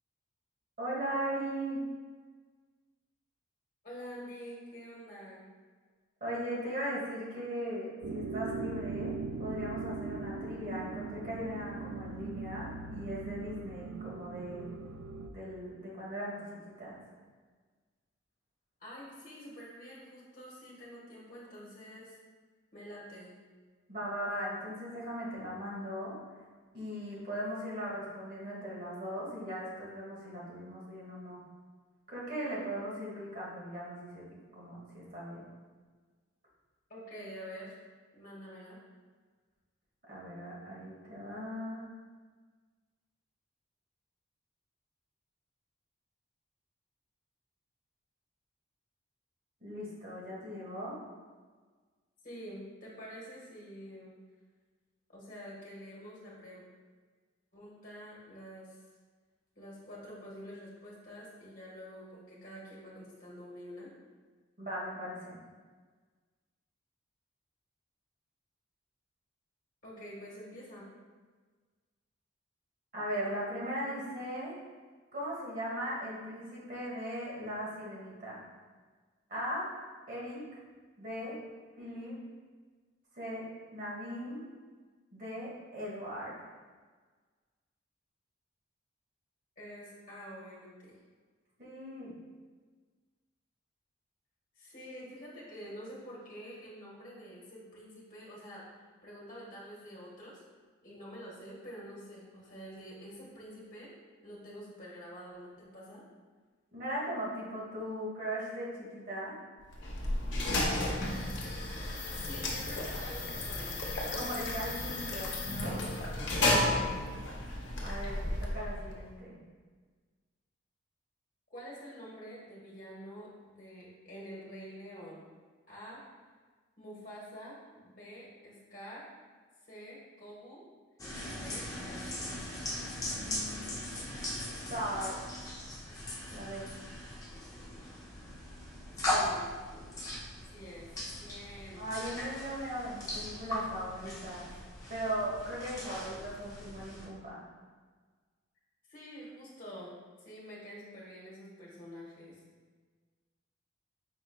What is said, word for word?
Hola Ari, Hola Andy, ¿qué onda? oye, te iba a decir que si estás libre podríamos hacer una trivia. Encontré que hay una como en línea y es de Disney, como de, del- de cuando éramos chiquitas. Ay, sí, súper bien, justo sí tengo tiempo, entonces me late. Va, va, va, entonces déjame te la mando y podemos irla respondiendo entre las dos y ya después vemos si la tuvimos bien o no. Creo que le podemos ir picando y ya nos dice como si están bien. Ok, a ver, mándamela. A ver, a- ahí te va. Listo, ¿ya te llegó? Sí, ¿te parece si, o sea, que leemos la pregunta, las, las cuatro posibles respuestas y ya luego con que cada quien va contestando una y una? Va, me parece. Ok, pues empieza. A ver, la primera dice, ¿cómo se llama el príncipe de la Sirenita? A, Eric, B, Philip, C, Naveen, D, Edward. Es A, obviamente. Sí, Sí, fíjate que no sé por qué el nombre de ese príncipe, o sea, pregúntame tal vez de otros y no me lo sé, pero no sé, o sea, el de ese príncipe lo tengo súper grabado, ¿no te pasa? ¿no era como tipo tu crush de chiquita? Sí, yo creo que fue así como de Como chiquita. el Casting Crush, ¿no? A ver, te toca la siguiente. ¿Cuál es el nombre del villano de En el Rey León? A, Mufasa, B, Scar, C, Kobu y D, Arashi. Mm, Scar, la B. Sí, sí es. Bien. Ay, esa es de una de mis películas favoritas, pero creo que mis favoritos son Timón y Pumba. Sí, justo. Sí, me caen súper bien esos personajes.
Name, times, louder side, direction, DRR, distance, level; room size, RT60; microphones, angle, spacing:
voice 1, 0.8-1.8 6.2-14.7 15.3-17.0 23.9-26.2 26.7-31.4 32.1-34.2 34.5-35.4 40.1-41.9 49.6-51.0 64.6-65.4 72.9-74.6 75.1-78.4 79.3-79.7 80.1-80.4 81.0-81.4 81.8-82.2 83.1-84.5 85.1-86.4 91.6-92.1 106.7-109.4 114.1-115.8 117.8-119.4 133.1-133.9 134.7-135.3 136.3-136.7 141.8-144.5 144.9-147.4, equal, 45° right, -5 dB, 1.4 m, -38 dB
voice 2, 3.8-5.5 18.8-22.1 22.7-23.3 36.9-37.7 38.2-38.8 52.2-54.2 55.1-56.6 57.5-58.8 59.5-63.9 69.8-70.9 89.6-91.0 94.6-98.6 99.0-100.4 100.8-104.0 104.2-106.0 112.1-114.3 116.1-116.8 121.5-125.2 125.7-126.0 126.8-129.1 129.7-130.6 131.2-132.2 138.9-139.5 140.5-141.8 148.9-149.9 150.2-152.4, equal, 45° left, -5 dB, 1.4 m, -47 dB
sound 1, 8.0-15.3, right 3 dB, 70° right, 0.3 m, -40 dB
sound 2, 109.7-119.0, left 1 dB, 65° left, 0.7 m, -33 dB
sound 3, 131.0-147.1, left 1 dB, 15° left, 0.6 m, -39 dB
5.4 x 4.1 x 2.3 m, 1.4 s
head